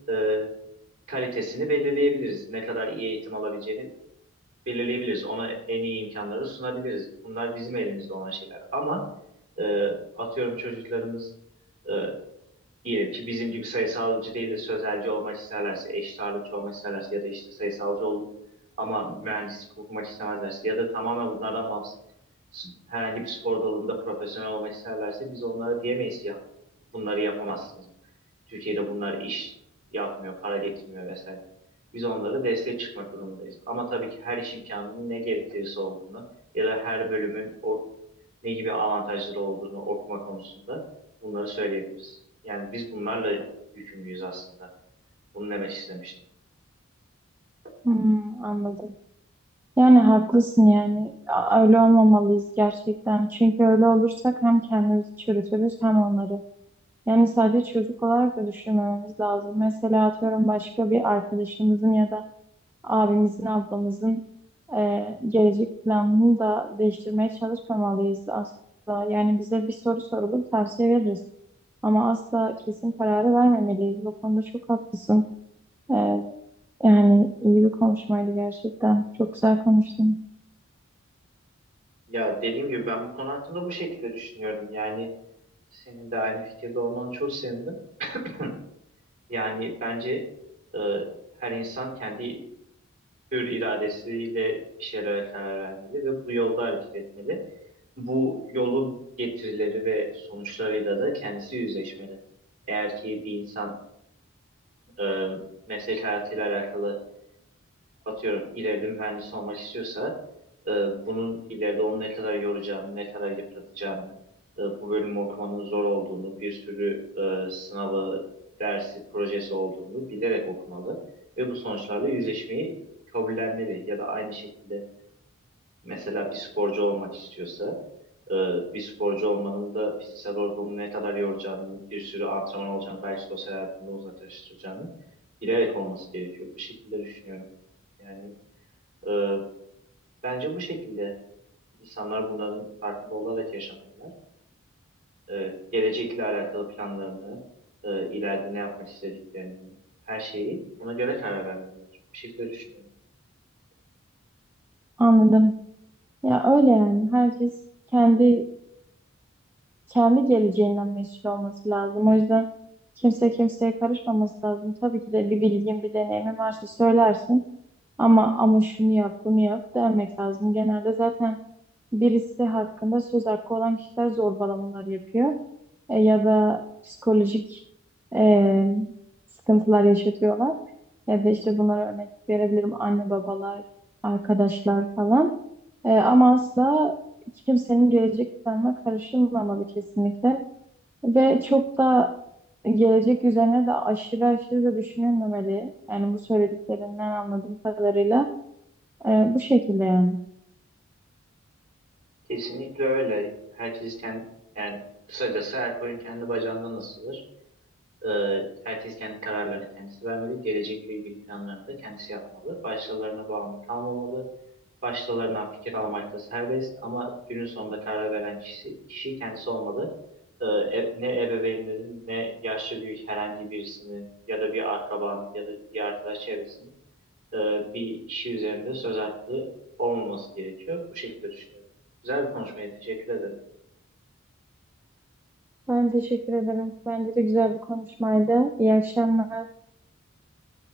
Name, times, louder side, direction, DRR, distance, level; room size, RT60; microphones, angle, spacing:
voice 1, 0.1-0.5 1.1-3.9 4.7-9.0 9.6-11.3 11.8-12.2 12.8-18.2 18.8-22.0 22.5-26.4 26.9-27.9 28.5-29.5 29.9-31.4 31.9-36.2 36.5-37.8 38.4-40.8 41.2-42.2 42.4-43.5 43.7-44.7 45.3-46.2 82.1-85.1 85.7-88.5 89.3-90.3 90.7-91.1 91.4-92.4 93.3-97.4 98.0-102.2 102.7-103.7 105.0-105.4 105.7-107.0 108.0-110.2 110.6-113.4 113.7-114.1 114.6-118.2 118.6-121.0 121.4-122.7 123.1-124.8 125.8-127.8 128.3-134.9 135.4-137.4 138.0-138.3 139.0-139.4 140.2-141.1 141.8-144.1 145.3-147.4 147.8-149.7 150.1-151.9 152.1-152.8 202.3-204.2 204.5-204.8 205.1-207.2 208.0-214.2 214.8-219.9 220.4-226.7 227.3-229.5 229.8-231.6 232.0-233.3, right 1 dB, 40° right, 1 dB, 3.1 m, -30 dB
voice 2, 47.8-48.9 49.8-56.4 57.1-62.2 62.8-64.2 64.7-68.5 68.9-71.2 71.8-75.2 75.9-76.4 76.8-80.2 155.0-155.5 156.2-157.5 157.9-158.4 159.9-162.5 163.0-167.5 168.0-171.4 171.9-175.4 175.9-177.6 178.1-178.9 179.5-180.6 181.1-183.6 184.0-185.3 185.8-186.9 187.5-190.5 191.0-192.1 192.6-198.3 199.0-200.2 235.7-239.5, right 1 dB, 10° right, 4 dB, 0.4 m, -22 dB
15.0 x 7.9 x 3.0 m, 0.77 s
head